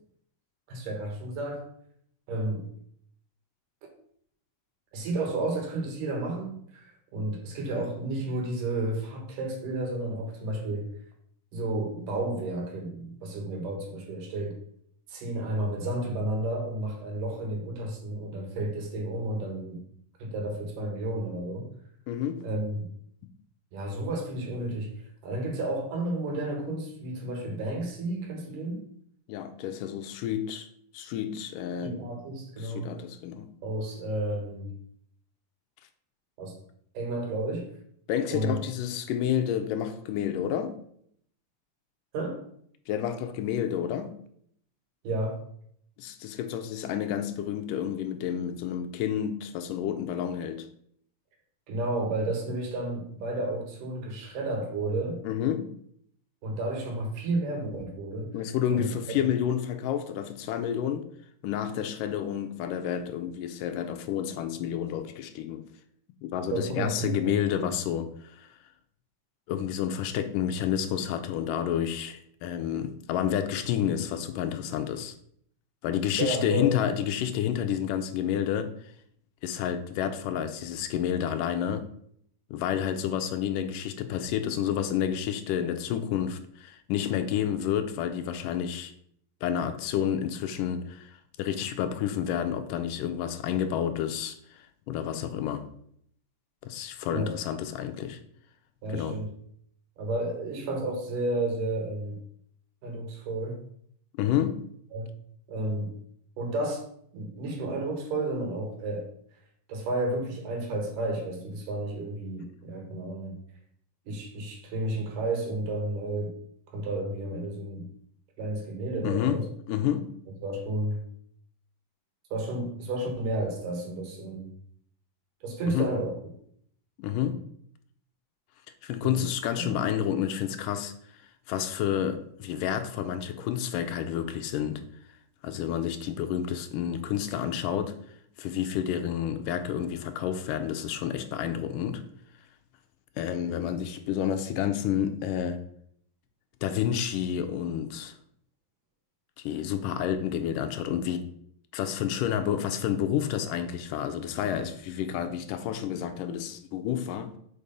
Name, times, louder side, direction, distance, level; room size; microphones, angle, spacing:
voice 1, 0.7-1.7 2.3-2.7 4.9-6.8 7.1-11.0 11.5-14.6 15.1-19.8 20.2-21.7 22.4-22.9 23.7-24.9 25.2-28.8 31.8-32.9 33.6-34.8 36.4-36.6 36.9-37.7 38.3-38.6 42.1-42.4 45.0-45.4 51.7-55.2 56.4-58.3 58.7-59.3 66.5-67.4 76.2-76.7 97.1-97.3 98.8-99.3 100.0-102.2 102.8-103.6 104.9-105.1 105.5-105.9 106.4-106.8 107.1-109.1 109.7-113.4 114.1-116.3 116.7-117.9 118.4-119.5 120.4-121.0 122.3-124.5 125.4-126.2 127.2-127.3 129.0-129.3 129.6-129.8, right 2 dB, 75° right, 2.9 m, -32 dB
voice 2, 22.1-22.4 29.3-30.7 30.9-32.0 32.6-33.5 38.1-40.8 42.9-44.2 46.0-50.7 55.2-55.7 58.3-61.1 61.4-65.7 66.2-68.5 69.5-75.1 75.8-78.7 79.4-81.9 82.5-88.9 89.4-95.6 96.6-98.2 98.9-99.2 104.2-104.6 119.0-119.4 119.7-120.1 125.7-125.9 127.0-127.4 128.8-131.2 131.5-134.8 135.4-137.9 138.4-142.0 143.2-145.6 146.6-148.1 149.4-151.3 151.7-157.3, left 9 dB, 85° left, 2.2 m, -30 dB
6.8 x 4.6 x 5.1 m
omnidirectional pair, 3.9 m